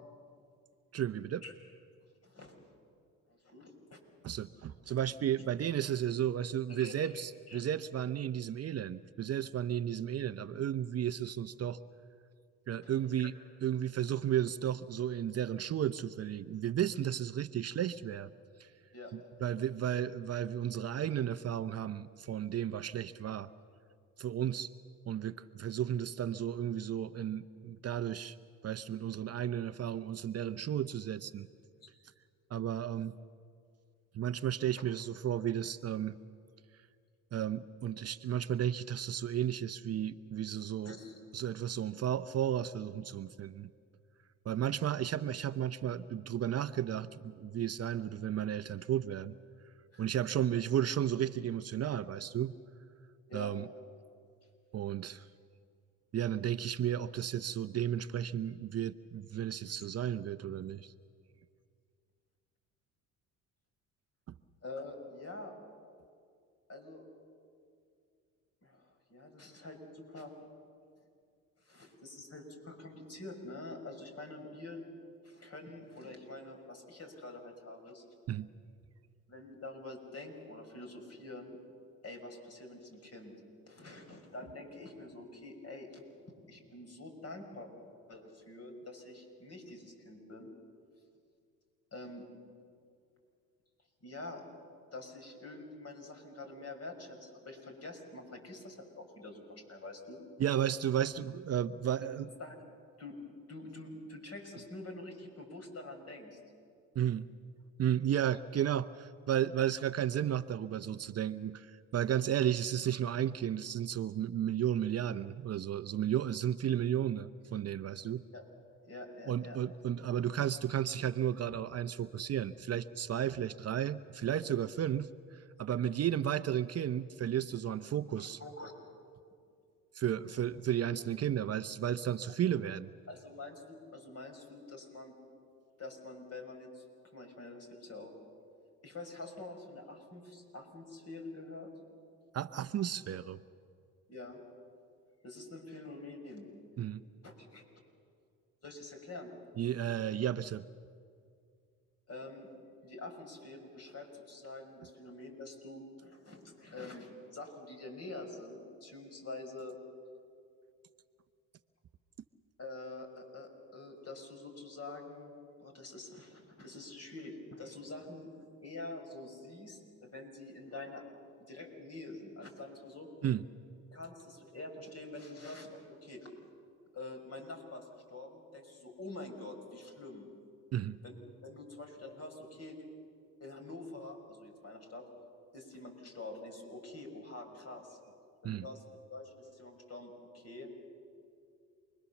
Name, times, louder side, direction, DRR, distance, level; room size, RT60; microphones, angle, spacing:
voice 1, 0.9-1.4 4.2-11.8 12.7-13.3 13.6-18.3 18.6-18.7 19.1-23.5 24.2-24.7 25.1-28.4 28.6-31.5 32.5-33.1 34.1-36.2 37.3-41.0 41.3-43.7 44.4-49.3 50.0-52.5 53.3-53.7 54.7-55.3 56.1-60.9 78.3-78.5 100.4-102.3 106.9-107.3 107.8-118.2 119.3-128.4 129.9-132.9 142.3-143.4 146.8-147.0 149.6-150.7 173.2-173.4 180.7-181.0 188.4-188.7, right 10 dB, 45° right, 12 dB, 0.7 m, -33 dB
voice 2, 2.2-2.5 3.3-4.0 4.9-5.0 6.7-7.6 12.8-13.0 18.9-19.1 31.8-31.9 40.8-41.2 49.9-50.1 53.3-53.5 64.6-65.5 66.7-67.0 68.6-70.3 71.6-74.8 75.2-78.0 79.3-81.6 82.0-83.3 83.7-87.7 88.1-90.5 91.9-92.2 94.0-94.4 94.9-100.2 102.4-102.6 103.0-103.1 103.5-106.4 116.7-116.8 118.3-118.5 118.9-119.6 128.4-128.7 132.4-132.5 133.1-135.1 135.8-136.8 137.1-138.1 138.8-141.7 144.1-144.4 145.2-146.5 147.2-147.6 148.6-149.3 152.1-152.5 152.8-159.8 162.6-165.3 165.6-168.3 168.6-171.0 171.4-173.1 173.9-176.3 176.9-180.3 181.0-181.1 181.4-182.8 183.4-185.0 185.5-188.0 188.4-188.8 189.1-190.7, left 2 dB, 40° left, 3 dB, 6.0 m, -46 dB
28.5 x 21.5 x 7.2 m, 2.3 s
supercardioid pair, 75°, 36 cm